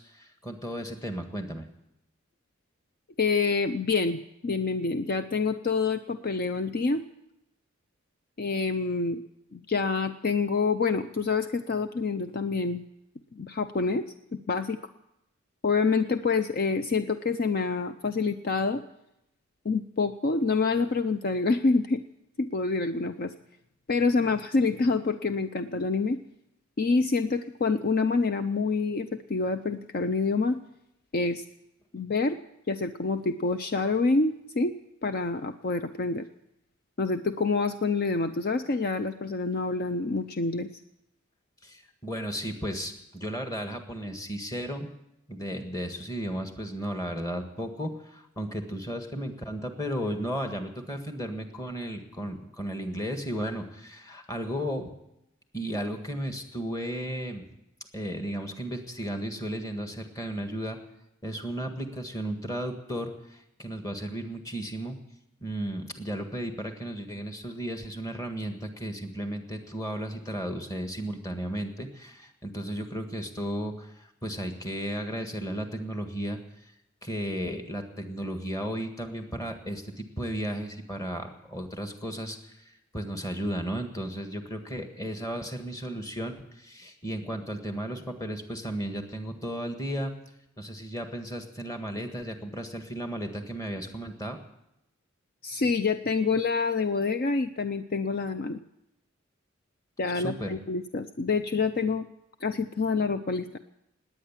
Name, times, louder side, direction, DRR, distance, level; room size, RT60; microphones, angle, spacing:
voice 1, 0.0-1.7 41.6-44.9 45.3-54.9 55.5-57.4 57.9-60.8 61.2-65.0 65.4-76.7 77.0-90.1 90.6-94.4 100.1-100.6, equal, 15° left, 5 dB, 1.6 m, -34 dB
voice 2, 3.2-7.0 8.4-9.2 9.5-12.8 13.3-14.1 14.3-14.8 15.6-18.8 19.6-22.0 22.4-23.3 23.9-26.2 26.8-30.6 31.1-31.4 31.9-32.4 32.7-34.7 35.0-36.3 37.0-40.7 95.4-98.6 100.0-102.1 102.4-103.6, left 4 dB, 50° left, 9 dB, 0.5 m, -27 dB
19.0 x 9.3 x 7.3 m, 0.83 s
head